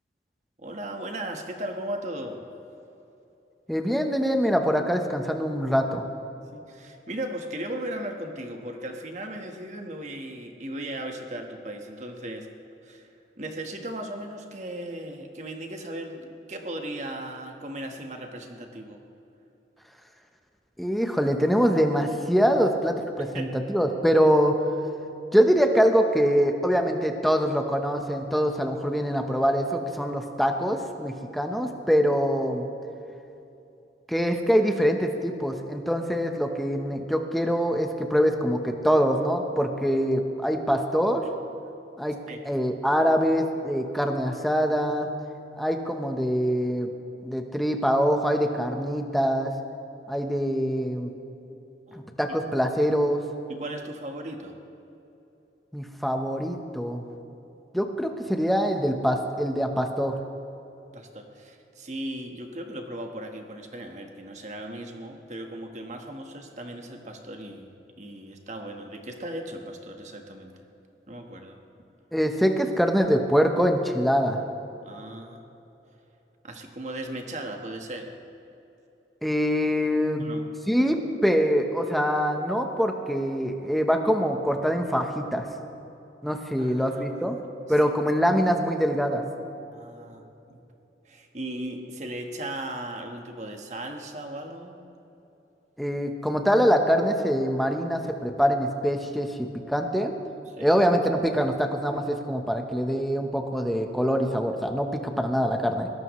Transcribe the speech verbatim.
Hola, buenas, ¿qué tal? ¿Cómo va todo? Eh, bien, bien, bien, mira, por acá descansando un rato. Sí. Mira, pues quería volver a hablar contigo porque al final me he decidido y me voy, y voy a visitar tu país. Entonces, necesito más o menos que, que me indiques a ver qué podría comer así más representativo. Híjole, tenemos demasiados platos representativos, pero yo diría que algo que obviamente todos lo conocen, todos a lo mejor vienen a probar eso, que son los tacos mexicanos, pero que es que hay diferentes tipos. Entonces, lo que me- yo quiero es que pruebes como que todos, ¿no? Porque hay pastor, hay Sí. eh, árabes, eh, carne asada, hay como de, de tripa, ojo, hay de carnitas, hay de tacos ¿Y, placeros. y cuál es tu favorito? Mi favorito, yo creo que sería el del pas- el de a pastor. Pastor. Sí, yo creo que lo he probado por aquí, por España, a ver, que no será lo mismo, pero como que el más famoso es- también es el pastor y, y está bueno. ¿De qué está hecho el pastor exactamente? No me acuerdo. Eh, sé que es carne de puerco enchilada. Ah, así como desmechada, puede ser. Eh, ¿O no? sí, pero, o sea, no porque eh, va como cortada en fajitas. No sé si lo has visto, Ah, pero sí, como en sí. láminas muy delgadas. Ah. ¿Y se le echa algún tipo de salsa o algo? Eh, como tal, a la carne se marina, se prepara en especies y picante. Eh, Sí. Obviamente no pican los tacos, nada más es como para que le dé un poco de color y sabor. O sea, no pica para nada la carne.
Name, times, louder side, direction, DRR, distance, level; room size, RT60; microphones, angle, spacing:
voice 1, 0.6-2.4 6.5-12.5 12.8-13.1 13.4-19.0 23.2-23.6 42.3-42.4 51.9-52.0 53.5-54.5 60.9-67.7 68.0-70.5 71.1-71.6 74.8-75.5 76.4-78.1 80.2-80.5 86.6-87.2 89.7-90.6 91.0-94.8 100.5-100.7, right 1 dB, 40° right, 3 dB, 1.4 m, -37 dB
voice 2, 3.7-6.0 20.8-24.6 25.3-32.7 34.1-41.2 42.0-42.2 42.4-45.1 45.6-46.9 47.2-49.5 50.1-51.1 52.0-53.2 55.7-57.0 57.7-60.2 72.1-74.4 79.2-80.3 80.7-85.5 86.2-87.4 87.7-89.2 95.8-100.1 100.6-105.9, equal, ahead, 4 dB, 1.0 m, -24 dB
21.0 x 18.0 x 3.2 m, 2.9 s
head